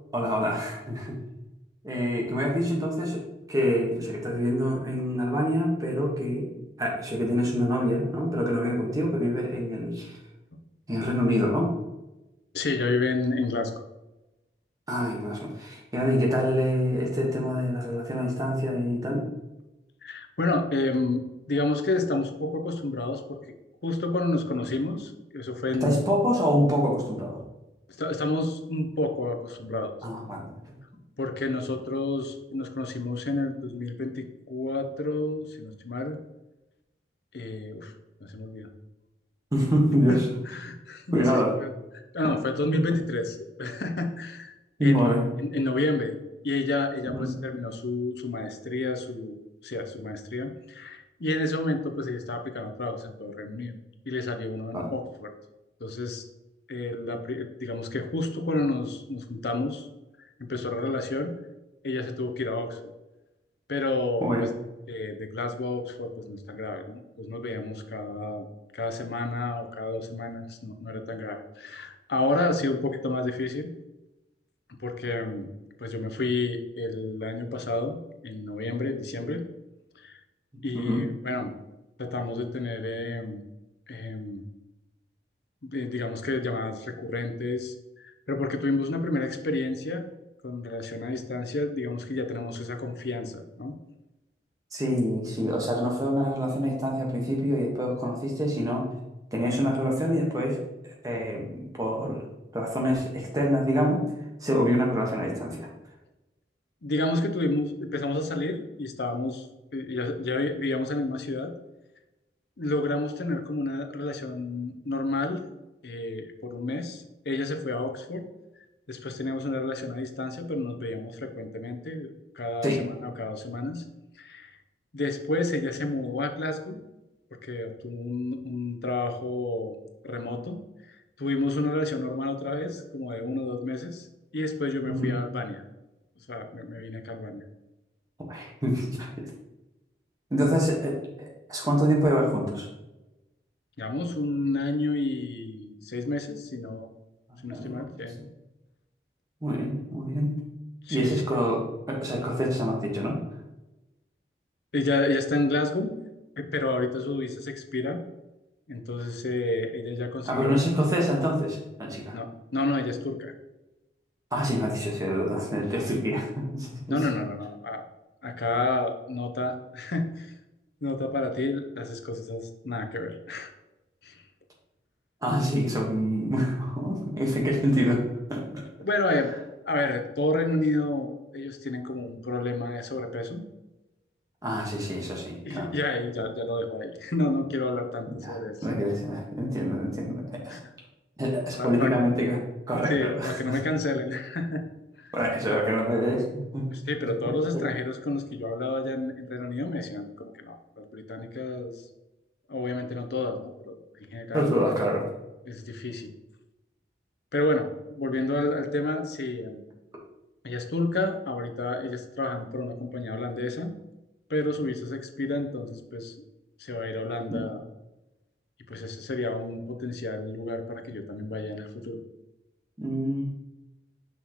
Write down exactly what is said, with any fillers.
Hola, hola. Eh, que me has dicho entonces que, o sea, que estás viviendo en Albania, pero que ah, sé que tienes una novia, ¿no? Pero que no vive contigo, que vive en el, en el Reino Unido, ¿no? Sí, yo vivo en, en Glasgow. Ah, en Glasgow. Y Dani, ¿qué tal eh, este tema de la relación a distancia y tal? Bueno, em, digamos que estamos poco acostumbrados porque justo cuando nos conocimos, eso fue ¿Estáis en, pocos o un poco acostumbrados? esta- estamos un poco acostumbrados Ah, vale. porque nosotros nos conocimos en el dos mil veinticuatro, si no estoy mal, eh, uf, no se me olvida. Dios, No sé, cuidado. fue- ah, no, fue dos mil veintitrés, en, Vale. en, en noviembre. Y ella, ella pues Ujú. terminó su, su maestría, su, sí, su maestría. Y en ese momento, pues ella estaba aplicando trabajos en todo el Reino Unido y le salió uno en Vale. Oxford. Entonces, eh, la pri- digamos que justo cuando nos, nos juntamos, empezó la relación, ella se tuvo que ir a Oxford. Pero, pues, Joder. eh, de Glasgow a Oxford, pues no es tan grave, ¿no? Entonces nos veíamos cada, cada semana o cada dos semanas, no, no era tan grave. Ahora ha sido un poquito más difícil porque, mm, pues yo me fui el año pasado, en noviembre, en diciembre. Y Ujú. bueno, tratamos de tener, em, em, de- digamos que llamadas recurrentes, pero porque tuvimos una primera experiencia con relación a distancia, digamos que ya tenemos esa confianza, ¿no? Sí, sí, o sea que no fue una relación a distancia al principio y después os conociste, sino teníais una relación y después, eh, por razones externas, digamos, se volvió una relación a distancia. Digamos que tuvimos, empezamos a salir y estábamos, eh, ya, ya vi- vivíamos en la misma ciudad, logramos tener como una relación normal eh, por un mes. Ella se fue a Oxford. Después teníamos una relación a distancia, pero nos veíamos frecuentemente, cada Sí, semana o cada dos semanas. Después ella se mudó a Glasgow porque obtuvo un, un trabajo remoto. Tuvimos una relación normal otra vez, como de uno o dos meses, y después yo me fui a ujú. Albania. O sea, me, me vine acá a Albania. Entonces, eh, eh, ¿cuánto tiempo llevas juntos? Llevamos un año y seis meses, si no, si no estoy mal. Sí, Sí. Muy bien, muy bien. Y ese es, sí. co- o sea, escocesa, me has dicho, ¿no? Ella, ella está en Glasgow, eh, pero ahorita su visa se expira, entonces eh, ella ya Ah, pero no es consiguió. escocesa entonces, la chica. No, no, no, ella es turca. Ah, sí, me has dicho, sí, de verdad, de, de Turquía. No, no, no, no, no. Ah, acá nota, nota para ti, las escocesas nada que ver. Ah, sí, son... ¿En qué sentido? Bueno, eh, a ver, todo Reino Unido, ellos tienen como un problema de sobrepeso. Ah, sí, sí, eso sí, Y, claro. y ahí ya, ya lo dejo ahí. No, no quiero hablar tanto sobre Ya, eso. me quedé- entiendo, entiendo. Es, es Para, para, políticamente co- sí, correcto. para que no me cancelen. Para eso, que no me des. Sí, pero todos los extranjeros con los que yo hablaba allá en, en Reino Unido me decían como que no, las británicas, obviamente no todas, ¿no? Pero en No general todas, claro. es difícil. Pero bueno, volviendo al, al tema, sí, em, ella es turca, ahorita ella está trabajando para una compañía holandesa, pero su visa se expira, entonces pues se va a ir a Holanda y pues ese sería un potencial lugar para que yo también vaya en el futuro. Mm,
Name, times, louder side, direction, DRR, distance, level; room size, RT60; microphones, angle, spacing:
voice 1, 0.1-1.2 1.8-3.2 3.5-6.5 6.8-10.2 10.9-11.7 14.9-19.3 25.8-27.4 30.0-30.8 39.5-40.3 41.1-41.5 44.8-45.2 47.1-47.2 54.7-54.9 64.2-64.4 80.7-81.0 94.7-98.9 99.3-102.2 102.5-104.1 104.4-105.7 122.6-122.8 134.8-135.1 138.3-139.3 140.3-142.7 147.4-147.8 149.4-150.4 150.9-153.2 160.3-162.2 164.3-167.0 175.2-178.0 178.3-178.6 184.4-185.7 188.2-190.6 191.2-192.4 192.7-193.6 195.1-196.7 197.0-197.1 197.5-197.6 204.3-205.0 222.8-223.2, equal, 20° right, -1 dB, 1.3 m, -26 dB
voice 2, 12.5-13.7 20.0-23.4 23.8-26.0 28.0-29.9 31.2-36.2 37.3-37.9 38.2-38.7 40.1-40.2 40.5-44.5 44.8-46.2 46.4-49.4 49.6-53.7 54.1-55.3 55.8-56.2 56.7-59.9 60.4-61.3 61.8-62.9 63.7-64.5 64.9-68.5 68.7-73.7 74.8-75.5 75.8-78.0 78.2-79.4 80.0-80.2 80.6-81.5 82.0-83.4 83.9-84.4 85.6-90.0 90.4-93.8 106.8-109.5 109.7-111.5 112.6-115.4 115.8-118.2 118.9-123.8 124.2-124.5 124.9-126.8 127.4-129.7 130.0-130.6 131.2-134.1 134.3-135.6 136.3-137.4 143.8-146.9 147.4-148.2 150.9-151.2 154.7-155.9 156.4-158.0 158.7-160.7 162.1-162.3 162.5-163.3 166.9-167.8 168.2-170.3 170.8-173.5 174.0-174.1 178.8-179.3 179.6-183.4 185.4-188.5 190.5-190.6 191.5-191.9 192.9-194.6 195.0-195.1 195.5-195.6 196.7-201.7 202.5-204.6 205.5-206.1 207.3-209.6 210.4-213.7 214.3-216.1 216.6-217.6 218.7-222.0, left 2 dB, 70° left, 7 dB, 0.7 m, -30 dB
6.1 x 5.6 x 3.0 m, 0.98 s
head